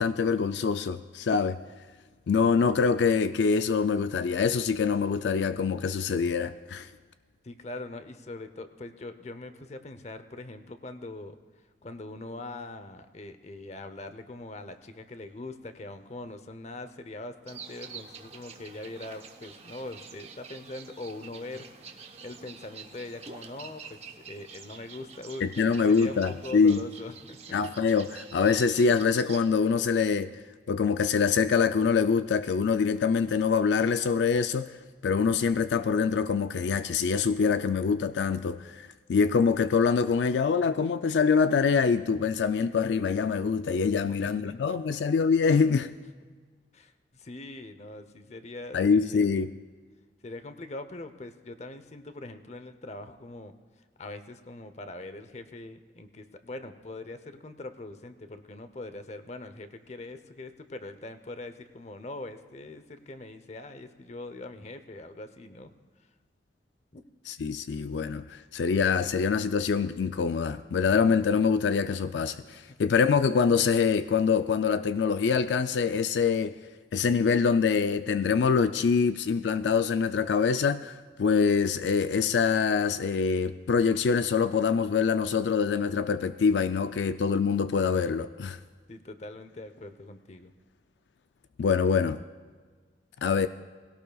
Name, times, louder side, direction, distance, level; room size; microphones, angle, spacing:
voice 1, 0.0-1.6 2.3-6.9 25.4-26.8 27.5-30.3 30.7-34.7 35.0-45.9 48.7-49.5 67.3-76.6 76.9-88.6 91.6-92.2 93.2-93.5, left 5 dB, 85° left, 0.4 m, -25 dB
voice 2, 7.4-11.4 11.8-21.7 22.2-27.6 44.2-45.0 46.7-49.3 50.2-53.5 54.0-65.7 66.9-67.0 88.9-90.5, left 2 dB, 40° left, 0.7 m, -42 dB
sound 1, 17.5-29.5, right 5 dB, 35° right, 0.9 m, -47 dB
20.0 x 17.0 x 2.3 m
head